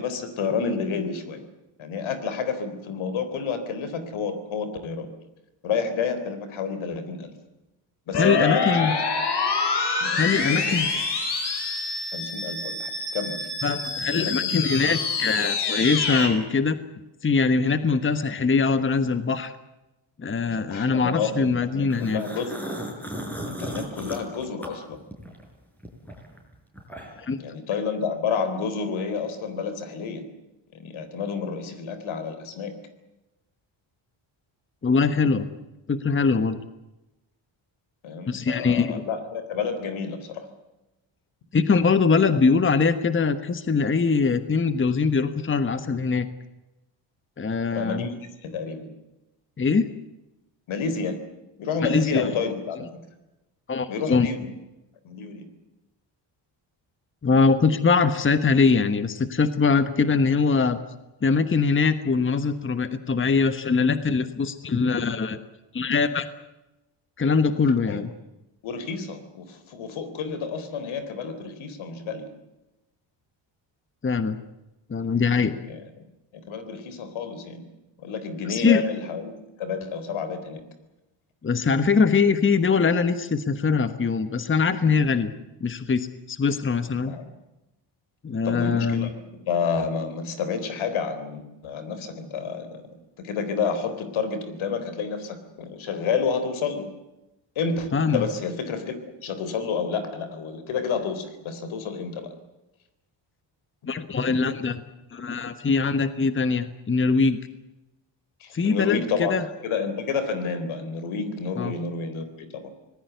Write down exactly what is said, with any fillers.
بس الطيران اللي غالي شويه، يعني اغلى حاجه في الموضوع كله هتكلفك هو هو الطيران، رايح جاي هتكلفك حوالي ثلاثين ألف. بس هل الاماكن هل الاماكن خمسين ألف ولا حاجه؟ كمل. هل الاماكن هناك كويسه وكده؟ في يعني هناك منطقه ساحليه اقدر انزل بحر؟ آه انا ما اعرفش المدينه هناك. هناك كلها جزر اصلا، يعني تايلاند عباره عن جزر وهي اصلا بلد ساحليه، يعني اعتمادهم الرئيسي في الاكل على الاسماك. والله حلوه، فكره حلوه برضه، بس يعني لا بلد جميله بصراحه. في كان برضه بلد بيقولوا عليها كده تحس ان اي اتنين متجوزين بيروحوا شهر العسل هناك. آه ماليزيا تقريبا. ايه؟ ماليزيا، بيروحوا ماليزيا او تايلاند على فكره. اه بيروحوا دي ودي. ما كنتش بعرف ساعتها ليه يعني، بس اكتشفت بعد كده ان هو الاماكن هناك والمناظر الطبيعيه والشلالات اللي في وسط الغابه، الكلام ده كله يعني. ورخيصه، وفوق كل ده اصلا هي كبلد رخيصه مش غاليه. فعلا فعلا دي حقيقه. هي كبلد رخيصه خالص، يعني بقول لك الجنيه يعمل حوالي ثلاث او سبع بات هناك. بس على فكره في في دول انا نفسي اسافرها في يوم، بس انا عارف ان هي غاليه مش رخيصه. سويسرا مثلا. طب ايه المشكله؟ ما, ما تستبعدش حاجه عن عن نفسك. انت انت كده كده حط التارجت قدامك، هتلاقي نفسك شغال وهتوصل له. امتى؟ فعلا. بس هي الفكره في كده، مش هتوصل له او لا لا هو كده كده هتوصل، بس هتوصل امتى بقى؟ برضه ايرلندا. آه، في عندك ايه تانية؟ النرويج. في النرويج بلد طبعا كده. كده انت كده فنان بقى. النرويج نرويج اه نرويج نرويج طبعا.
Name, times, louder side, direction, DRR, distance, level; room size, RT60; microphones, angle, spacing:
voice 1, 0.0-1.4 1.8-5.1 5.6-7.3 8.1-8.8 10.0-10.8 12.1-13.5 14.2-14.6 20.5-22.6 23.5-25.0 27.4-30.2 30.7-32.7 38.0-40.5 47.7-48.1 48.4-48.9 50.7-51.2 51.6-53.1 53.9-54.4 55.0-55.4 67.9-68.0 68.6-72.3 75.4-76.1 76.3-77.6 78.0-79.3 79.6-80.6 87.1-87.3 88.4-92.8 93.2-96.9 97.6-98.9 99.2-102.3 108.4-109.3 109.6-112.7, left 5 dB, 80° left, 10 dB, 3.9 m, -30 dB
sound 1, 8.1-16.3, left 4 dB, 55° left, 5.5 m, -26 dB
voice 2, 8.1-8.9 10.1-10.9 13.6-16.8 17.2-19.5 20.2-22.2 27.2-27.4 34.8-35.5 35.9-36.6 38.3-39.0 41.5-46.3 47.4-48.1 49.6-49.9 51.8-52.3 53.7-54.3 57.2-60.8 61.2-65.4 65.7-66.2 67.2-68.1 74.0-74.4 74.9-75.5 78.5-78.8 81.4-85.3 85.6-87.1 88.2-89.1 97.9-98.3 103.9-104.8 105.1-107.4 108.5-109.4 111.6-111.7, left 5 dB, 25° left, 11 dB, 1.3 m, -22 dB
sound 2, 21.9-25.5 25.8-27.3, right 1 dB, 5° left, 6.3 m, -36 dB
26.0 x 19.5 x 8.1 m, 0.97 s
cardioid pair, 120°, 47 cm